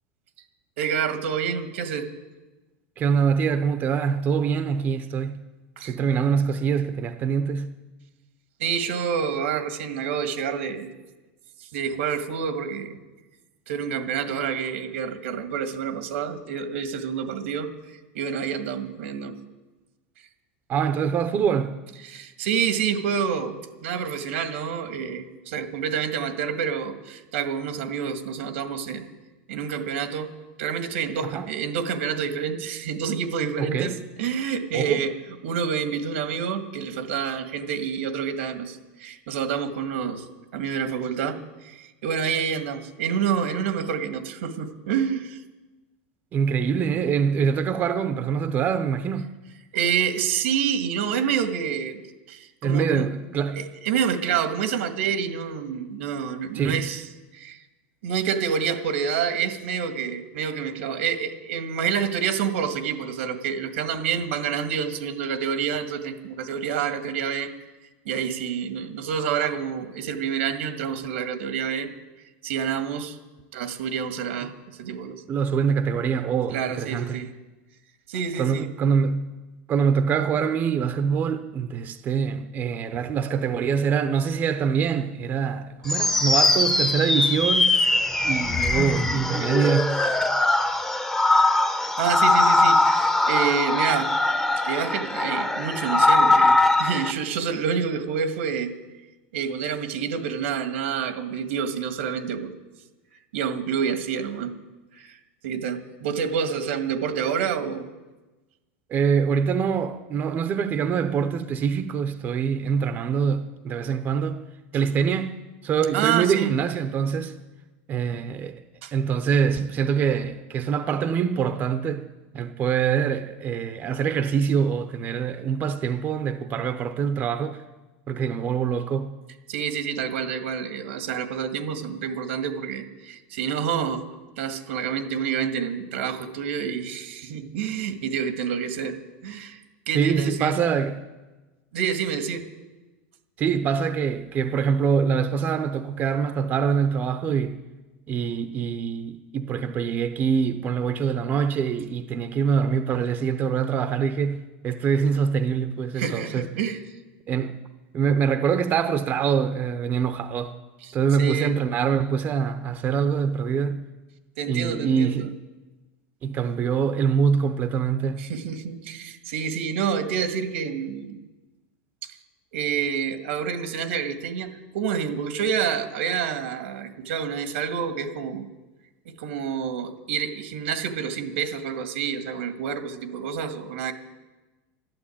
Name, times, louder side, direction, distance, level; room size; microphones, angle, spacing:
voice 1, 0.8-2.1 5.8-6.0 8.6-10.9 11.6-13.0 13.7-19.4 22.0-29.0 29.5-30.3 30.6-35.1 35.4-40.3 40.5-45.4 49.7-52.0 52.3-53.1 53.6-57.0 57.3-57.6 58.0-67.5 68.1-71.9 72.4-73.2 73.5-74.5 74.8-75.2 76.5-77.3 78.1-78.7 92.0-94.1 94.6-98.7 99.3-102.5 103.3-104.5 104.9-105.2 105.4-107.9 115.9-116.5 118.8-118.9 129.5-134.1 134.4-139.0 139.2-140.6 141.7-142.5 155.9-156.8 160.8-161.5 164.4-165.3 168.2-171.2 172.0-172.2 172.5-178.5 179.1-183.9, right 7 dB, 90° right, 2.0 m, -28 dB
voice 2, 3.0-5.4 5.8-7.7 20.7-21.8 31.3-31.5 33.6-34.0 34.7-35.0 46.3-49.3 52.6-53.7 56.5-56.9 74.4-74.5 75.3-77.2 78.4-79.3 79.7-87.8 88.2-90.1 108.9-114.4 114.7-117.3 117.9-118.6 118.9-122.0 122.3-127.6 128.1-129.2 139.9-141.0 143.4-147.6 148.1-156.5 157.3-157.5 157.9-160.5 160.9-163.8 164.5-165.3 166.2-168.3, right 7 dB, 30° right, 0.8 m, -24 dB
sound 1, 85.9-97.1, left 2 dB, 10° left, 0.9 m, -21 dB
12.0 x 12.0 x 8.6 m
supercardioid pair, 155°, 6 cm